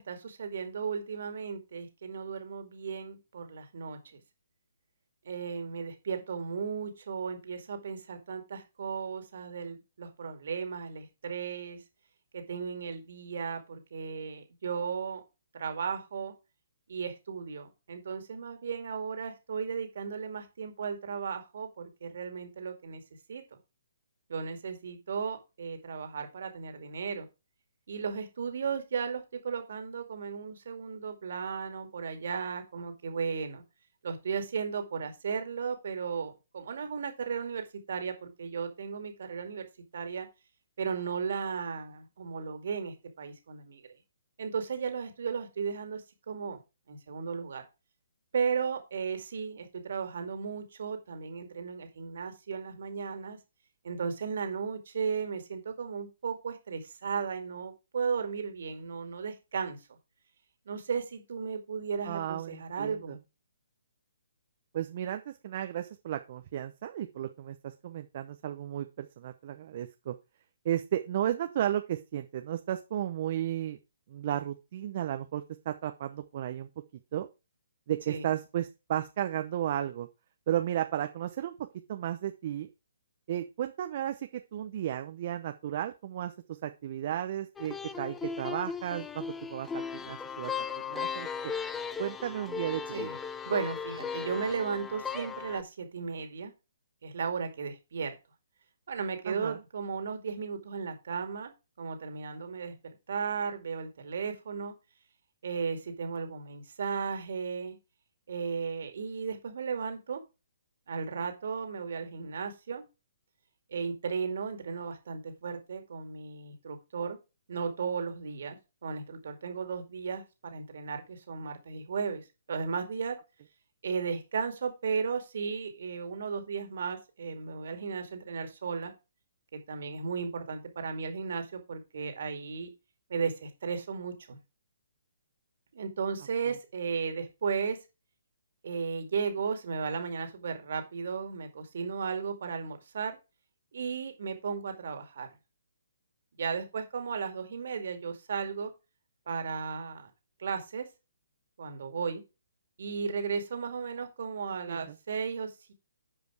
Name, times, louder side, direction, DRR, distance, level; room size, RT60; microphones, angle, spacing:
voice 1, 0.0-4.2 5.3-11.8 12.3-15.2 15.5-16.3 16.9-23.0 23.3-23.4 24.3-27.3 27.9-33.6 34.0-39.6 39.9-40.3 40.8-43.8 44.4-46.0 46.3-46.6 46.9-47.6 48.3-53.4 53.8-59.8 60.7-63.2 78.1-78.2 92.9-93.2 93.5-96.5 97.0-98.1 98.9-101.5 101.8-102.8 103.1-104.7 105.4-107.8 108.3-110.2 110.9-112.8 113.7-117.2 117.5-118.6 118.8-123.2 123.8-128.9 129.5-132.7 133.1-134.4 135.7-137.8 138.6-143.1 143.7-145.3 146.4-148.7 149.3-150.1 150.4-150.9 151.6-152.2 152.8-155.7, right 5 dB, 60° right, 6 dB, 2.2 m, -35 dB
voice 2, 62.0-63.2 64.7-70.2 70.6-73.8 74.1-76.7 77.1-77.3 77.9-80.1 80.5-81.5 81.9-82.7 83.3-90.5 90.9-91.5 92.0-93.2 99.3-99.6 154.7-154.9, right 11 dB, 45° right, 7 dB, 0.7 m, -34 dB
sound 1, 87.6-95.6, left 6 dB, 10° left, 0.5 m, -37 dB
9.5 x 5.1 x 4.8 m, 0.28 s
figure-of-eight pair, 140°, 0 cm